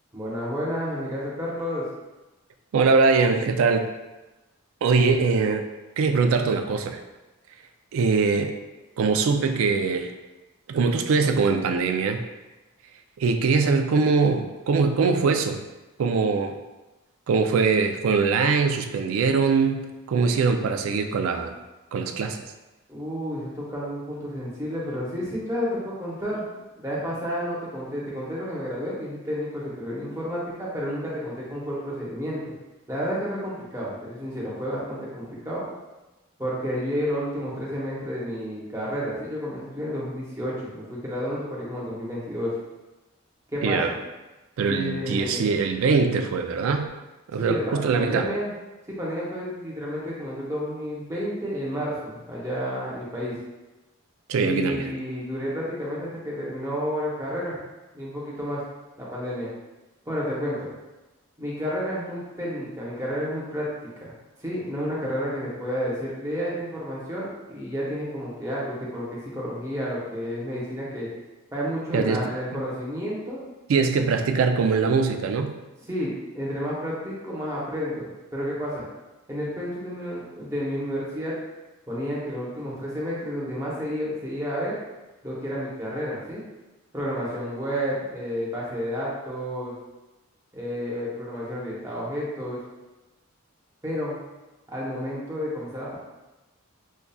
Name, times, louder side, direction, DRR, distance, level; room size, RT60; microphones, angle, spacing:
voice 1, 0.1-1.8 22.9-26.4 26.8-32.5 32.9-35.7 36.4-42.5 43.5-43.9 44.7-45.5 47.4-48.5 48.9-53.4 54.4-57.6 57.9-58.6 59.0-59.5 60.1-60.7 61.4-63.7 64.0-64.1 64.4-71.1 71.5-73.4 75.9-78.9 79.3-81.4 81.9-84.8 85.2-86.4 86.9-89.7 90.5-92.6 93.8-94.2 94.7-96.0, equal, 15° right, -6 dB, 0.8 m, -30 dB
voice 2, 2.7-3.9 4.8-5.7 6.0-7.0 7.9-8.6 9.0-10.1 10.7-12.2 13.2-15.6 16.0-16.6 17.3-21.5 21.9-22.4 43.6-43.9 44.6-46.9 47.3-48.3 54.3-54.9 71.9-72.2 73.7-75.6, right 4 dB, 70° right, 6 dB, 0.3 m, -22 dB
5.4 x 2.4 x 2.2 m, 1.1 s
head